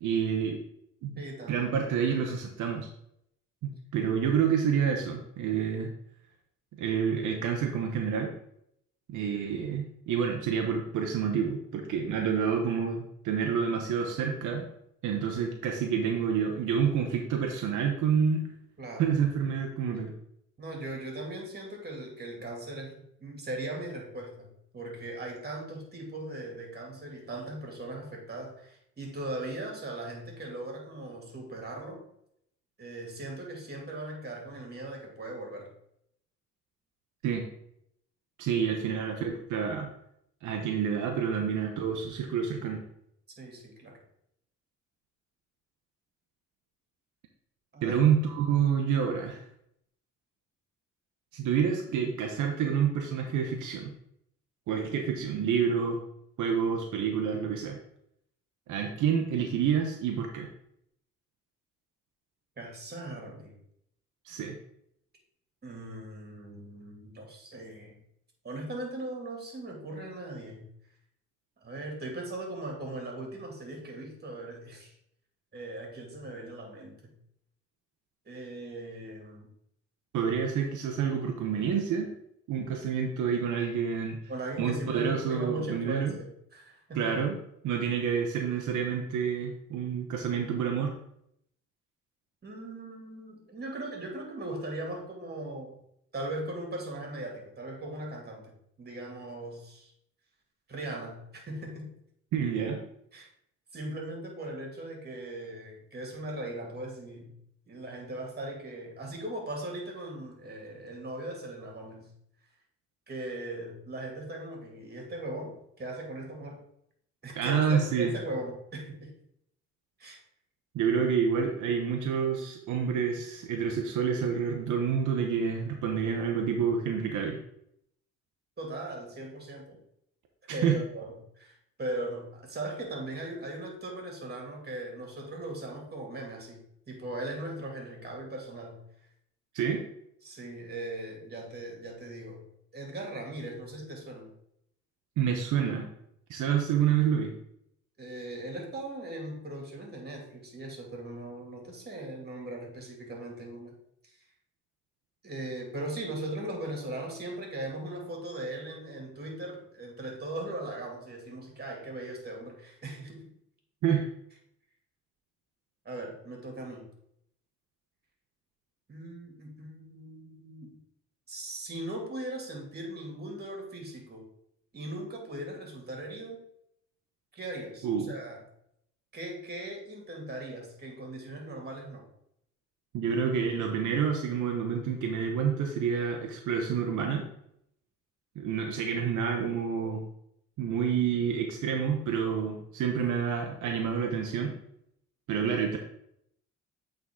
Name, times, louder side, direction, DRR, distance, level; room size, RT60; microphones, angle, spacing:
voice 1, 0.0-0.6 1.0-1.1 1.5-2.9 3.6-5.9 6.8-8.3 9.1-14.7 15.0-18.5 19.0-20.1 37.2-37.5 38.4-39.9 40.4-42.8 47.8-49.4 51.3-53.9 54.7-56.0 56.4-57.8 58.7-60.5 64.3-64.6 80.1-82.1 82.5-84.2 84.6-86.2 86.9-87.4 87.6-91.0 102.3-102.8 117.4-118.2 120.7-127.4 130.5-130.8 139.5-139.8 145.2-145.9 146.3-147.3 163.8-164.0 177.8-178.1 182.9-187.3 188.4-190.0 190.6-194.5 195.3-195.8, right 7 dB, 80° right, 3 dB, 0.8 m, -28 dB
voice 2, 1.2-2.0 18.8-19.2 20.6-24.5 24.7-32.0 32.8-35.7 43.3-44.0 47.7-48.0 62.6-63.5 65.6-68.0 68.4-70.7 71.6-74.9 75.5-77.1 78.3-79.5 84.3-87.2 92.4-95.8 96.1-99.9 100.7-101.9 103.1-103.3 103.7-107.3 107.7-112.1 113.1-116.6 117.2-119.1 120.0-120.2 128.6-129.8 130.5-136.6 136.9-138.8 140.2-142.4 142.7-144.3 148.0-153.7 154.0-154.2 155.2-163.3 165.8-166.9 168.9-170.8 171.3-174.2 174.7-176.4 177.3-178.4 179.1-182.1, right 1 dB, 35° right, 1 dB, 2.3 m, -39 dB
8.2 x 3.9 x 3.7 m, 0.74 s
cardioid pair, 90°, 30 cm